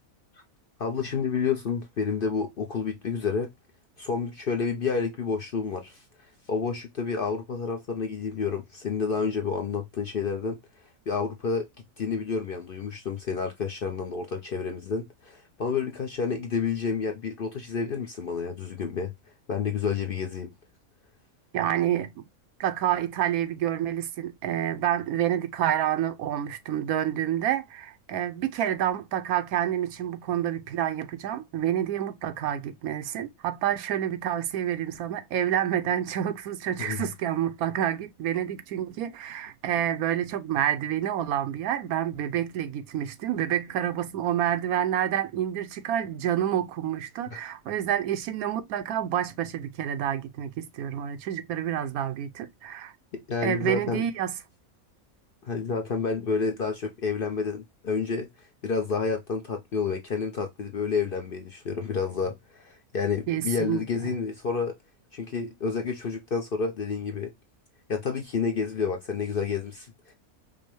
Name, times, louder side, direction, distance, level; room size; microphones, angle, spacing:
voice 1, 0.8-3.5 4.0-6.0 6.5-10.6 11.1-11.7 12.0-19.1 19.5-20.5 36.8-37.0 47.3-47.4 53.1-54.1 55.4-58.3 58.6-64.7 65.1-67.3 67.9-70.1, left 5 dB, 55° left, 0.6 m, -29 dB
voice 2, 21.5-22.1 22.6-52.9 53.4-54.3 63.3-64.1, right 10 dB, 85° right, 1.1 m, -28 dB
5.2 x 2.1 x 3.0 m
omnidirectional pair, 1.5 m